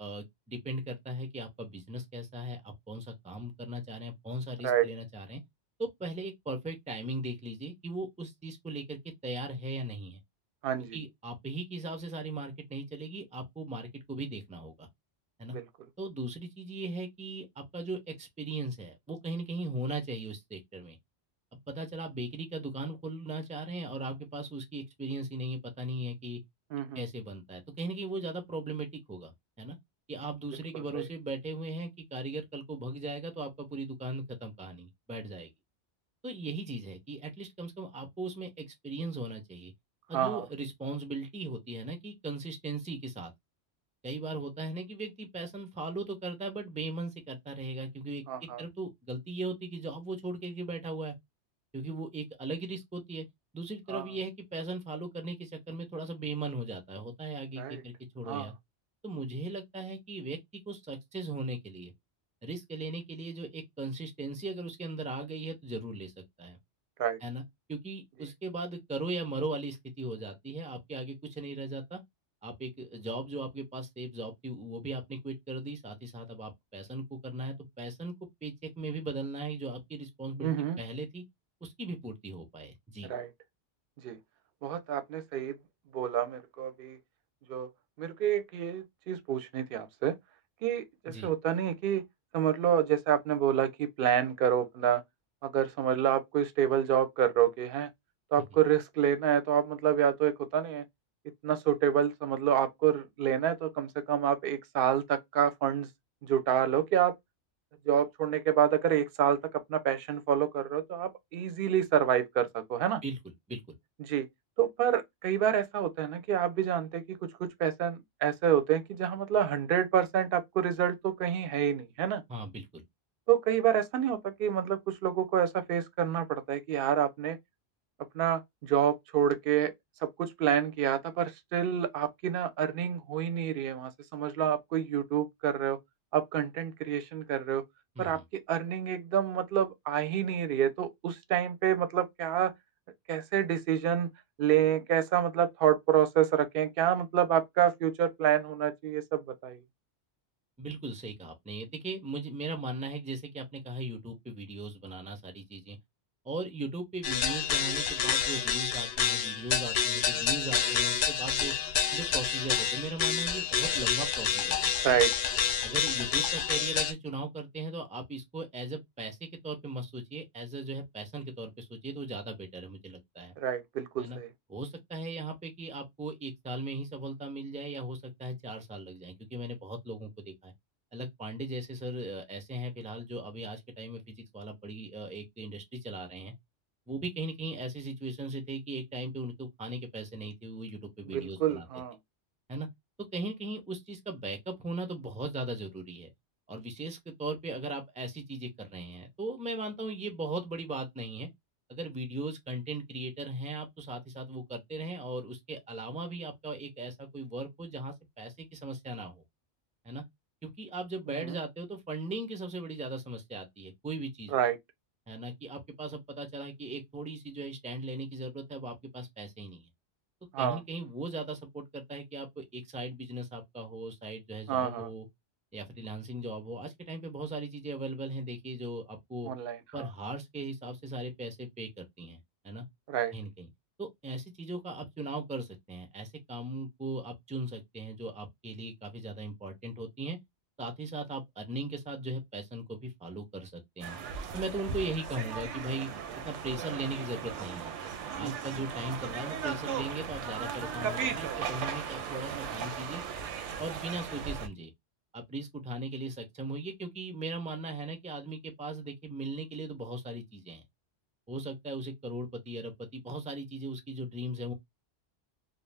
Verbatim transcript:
अ, depend करता है कि आपका बिज़नेस कैसा है, आप कौन-सा काम करना चाह रहे हैं, कौन-सा रिस्क राइट, लेना चाह रहे हैं। तो पहले एक परफेक्ट टाइमिंग देख लीजिए कि वो उस चीज़ को लेकर के तैयार है या नहीं है। हाँ जी, क्योंकि आप ही के हिसाब से सारी मार्केट नहीं चलेगी, आपको मार्केट को भी देखना होगा, है ना? बिल्कुल, तो दूसरी चीज़ ये है कि आपका जो एक्सपीरियंस है, वो कहीं न कहीं होना चाहिए उस सेक्टर में। अब पता चला आप बेकरी का दुकान खोलना चाह रहे हैं और आपके पास उसकी एक्सपीरियंस ही नहीं है, पता नहीं है कि हुँ, हुँ, कैसे बनता है, तो कहीं न कहीं वो ज़्यादा प्रॉब्लमेटिक होगा, है ना? कि आप दूसरे के बिल्कुल सही, भरोसे बैठे हुए हैं कि कारीगर कल को भग जाएगा तो आपका पूरी दुकान खत्म कहानी, बैठ जाएगी। तो यही चीज़ है कि एटलीस्ट कम से कम आपको उसमें एक्सपीरियंस होना चाहिए और हाँ, जो हाँ, रिस्पॉन्सिबिलिटी होती है ना कि कंसिस्टेंसी के साथ कई बार होता है ना कि व्यक्ति पैशन फॉलो तो करता है बट बेमन से करता रहेगा क्योंकि एक, हाँ, एक हाँ, तरफ तो गलती ये होती है कि जॉब वो छोड़ के के बैठा हुआ है क्योंकि वो एक अलग ही रिस्क होती है दूसरी तरफ हाँ, ये है कि पैशन फॉलो करने के चक्कर में थोड़ा सा बेमन हो जाता है होता है आगे के राइट, करके छोड़ो यार हाँ, तो मुझे लगता है कि व्यक्ति को सक्सेस होने के लिए रिस्क लेने के लिए जो एक कंसिस्टेंसी अगर उसके अंदर आ गई है तो ज़रूर ले सकता है। राइट, है ना? क्योंकि जी, उसके बाद करो या मरो वाली स्थिति हो जाती है, आपके आगे कुछ नहीं रह जाता। आप एक जॉब जो आपके पास सेफ जॉब थी, वो भी आपने क्विट कर दी, साथ ही साथ अब आप पैशन को करना है, तो पैशन को पेचेक में भी बदलना है, जो आपकी हुँ, रिस्पॉन्सिबिलिटी हुँ, पहले थी, उसकी भी पूर्ति हो पाए। जी। राइट। जी, बहुत आपने सही बोला मेरे को अभी जो मेरे को एक ये चीज़ पूछनी थी आपसे कि जैसे जी। होता नहीं है कि समझ लो जैसे आपने बोला कि प्लान करो अपना, अगर समझ लो आप कोई स्टेबल जॉब कर रहे हो कि हैं, तो हुँ, हुँ। आपको रिस्क लेना है तो आप मतलब या तो एक होता नहीं है, इतना सूटेबल समझ लो आपको र लेना है तो कम से कम आप एक साल तक का फंड्स जुटा लो कि आप जॉब छोड़ने के बाद अगर एक साल तक अपना पैशन फ़ॉलो कर रहे हो तो आप ईज़िली सर्वाइव कर सको, है ना? बिल्कुल, बिल्कुल। जी, तो पर कई बार ऐसा होता है ना कि आप भी जानते हैं कि कुछ-कुछ पैशन ऐसे होते हैं कि जहाँ मतलब हंड्रेड परसेंट आपको रिज़ल्ट तो कहीं है ही नहीं, है ना? हाँ, बिल्कुल। तो कई बार ऐसा नहीं होता कि मतलब कुछ लोगों को ऐसा फ़ेस करना पड़ता है कि यार आपने अपना जॉब छोड़ के सब कुछ प्लान किया था पर स्टिल आपकी ना अर्निंग हो ही नहीं रही है वहाँ से। समझ लो आप कोई यूट्यूब कर रहे हो, आप कंटेंट क्रिएशन कर रहे हो, हुँ, पर हुँ। आपकी अर्निंग एकदम मतलब आ ही नहीं रही है। तो उस टाइम पे मतलब क्या कैसे डिसीज़न लें? कैसा मतलब थॉट प्रोसेस रखें? क्या मतलब आपका फ्यूचर प्लान होना चाहिए? सब बताइए। बिल्कुल सही कहा आपने। देखिए, मुझे मेरा मानना है कि जैसे कि आपने कहा यूट्यूब पे वीडियोज़ बनाना सारी चीज़ें और यूट्यूब पे वीडियोज़ बनाने के बाद जो रील्स आते हैं, वीडियोज़ आते हैं, जो व्यूज़ आते हैं, उसके बाद जो जो प्रोसीजर होते हैं, मेरा मानना है ये बहुत लंबा प्रोसीजर है। राइट, अगर यूट्यूब का करियर ऐसे चुनाव करते हैं तो आप इसको एज़ अ पैसे के तौर पे मत सोचिए, एज़ अ जो है पैशन के तौर पे सोचिए तो ज़्यादा बेटर है मुझे लगता है। राइट, बिल्कुल है ना? सही। हो सकता है यहाँ पे कि आपको एक साल में ही सफलता मिल जाए या हो सकता है चार साल लग जाएँ क्योंकि मैंने बहुत लोगों को देखा है। अलक पांडे जैसे सर अ, ऐसे हैं फिलहाल जो अभी आज के टाइम में फिज़िक्स वाला बड़ी अ, एक इंडस्ट्री चला रहे हैं। वो भी कहीं न कहीं ऐसी सिचुएशन से थे कि एक टाइम पे उनको खाने के पैसे नहीं थे, वो यूट्यूब पे वीडियोज़ बिल्कुल, बनाते थे। हाँ। है ना? तो कहीं न कहीं उस चीज़ का बैकअप होना तो बहुत ज़्यादा ज़रूरी है और विशेष के तौर पे अगर आप ऐसी चीज़ें कर रहे हैं, तो मैं मानता हूँ ये बहुत बड़ी बात नहीं है। अगर वीडियोज़ कंटेंट क्रिएटर हैं आप तो साथ ही साथ वो करते रहें और उसके अलावा भी आपका एक ऐसा कोई वर्क हो जहाँ से पैसे की समस्या ना हो, है ना? क्योंकि आप जब हुँ, बैठ हुँ। जाते हो तो फंडिंग की सबसे बड़ी ज़्यादा समस्या आती है, कोई भी चीज़ हो, राइट, है ना? कि आपके पास अब पता चला है कि एक थोड़ी-सी जो है स्टैंड लेने की ज़रूरत है, अब आपके पास पैसे ही नहीं है। तो कहीं न हाँ। कहीं वो ज़्यादा सपोर्ट करता है कि आप एक साइड बिज़नेस आपका हो, साइड जो है हाँ, जॉब हाँ। हो या फ्रीलांसिंग जॉब हो। आज के टाइम पे बहुत सारी चीज़ें अवेलेबल हैं देखिए जो आपको ऑनलाइन, पर हाँ। हार्स के हिसाब से सारे पैसे पे करती हैं, है ना? कहीं राइट, न कहीं। तो ऐसी चीज़ों का आप चुनाव कर सकते हैं, ऐसे कामों को आप चुन सकते हैं जो आपके लिए काफ़ी ज़्यादा इम्पोर्टेंट होती हैं। साथ ही साथ आप अर्निंग के साथ जो है पैशन को भी फ़ॉलो कर सकते हैं। तो मैं तो उनको यही कहूँगा कि भाई इतना प्रेशर लेने की ज़रूरत नहीं है। आज का जो टाइम चल रहा है वो प्रेशर लेंगे तो आप ज़्यादा परेशान हो जाएँगे। इससे कहूँगा कि आप थोड़ा-सा काम कीजिए और बिना सोचे-समझे आप रिस्क उठाने के लिए सक्षम होइए क्योंकि मेरा मानना है ना कि आदमी के पास देखिए मिलने के लिए तो बहुत सारी चीज़ें हैं। हो सकता है उसे करोड़पति, अरबपति बहुत सारी चीज़ें उसकी जो ड्रीम्स हैं वो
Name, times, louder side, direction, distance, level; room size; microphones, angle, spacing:
voice 1, 0.0-5.4 5.8-10.2 10.9-14.9 15.4-15.6 16.0-21.0 21.7-26.4 26.9-29.3 29.6-29.8 30.1-35.5 36.2-39.7 40.1-43.3 44.0-51.1 51.7-53.3 53.5-58.5 59.0-60.4 60.7-61.9 62.4-66.1 66.4-66.6 67.2-67.4 67.7-72.0 72.4-78.1 78.4-80.5 80.8-81.2 81.6-83.1 91.1-91.3 113.0-113.2 113.5-113.7 122.3-122.8 138.0-138.2 150.6-155.8 156.2-161.5 161.9-165.0 165.6-173.4 174.0-174.2 174.5-180.5 180.9-186.3 186.9-191.7 192.5-192.7 193.0-196.1 196.5-201.3 201.7-209.2 209.8-210.0 210.4-214.4 215.1-219.7 220.4-225.1 225.5-229.3 229.7-232.2 232.4-232.7 233.1-233.5 233.8-240.2 240.6-244.0 244.3-245.9 246.2-247.8 248.1-253.0 253.6-254.7 255.1-260.6 261.3-264.5, right 2 dB, 10° right, 0.4 m, -38 dB
voice 2, 10.6-11.0 15.5-15.7 26.7-27.0 30.7-31.0 40.1-40.4 48.3-48.6 53.9-54.0 57.6-57.8 58.2-58.5 67.0-67.2 80.4-80.8 83.1-83.3 84.0-84.2 84.6-85.6 85.9-87.0 87.5-87.7 88.0-90.2 90.6-92.0 92.3-95.0 95.4-97.9 98.3-100.8 101.4-105.9 106.2-107.1 107.9-109.4 109.7-113.0 114.0-114.3 114.6-122.2 123.3-127.4 128.1-129.7 130.0-135.8 136.1-137.6 138.0-138.2 138.5-142.5 143.1-144.1 144.4-149.6 164.8-165.1 173.4-174.3 191.1-192.0 211.1-211.3 214.3-214.6 220.3-220.6 224.5-224.9 229.2-229.9 232.9-233.1 248.2-248.3, right 10 dB, 60° right, 0.7 m, -28 dB
sound 1, 157.0-166.9, left 8 dB, 60° left, 0.6 m, -29 dB
sound 2, 243.8-254.5, right 7 dB, 90° right, 0.9 m, -37 dB
2.5 x 2.0 x 3.2 m
omnidirectional pair, 1.2 m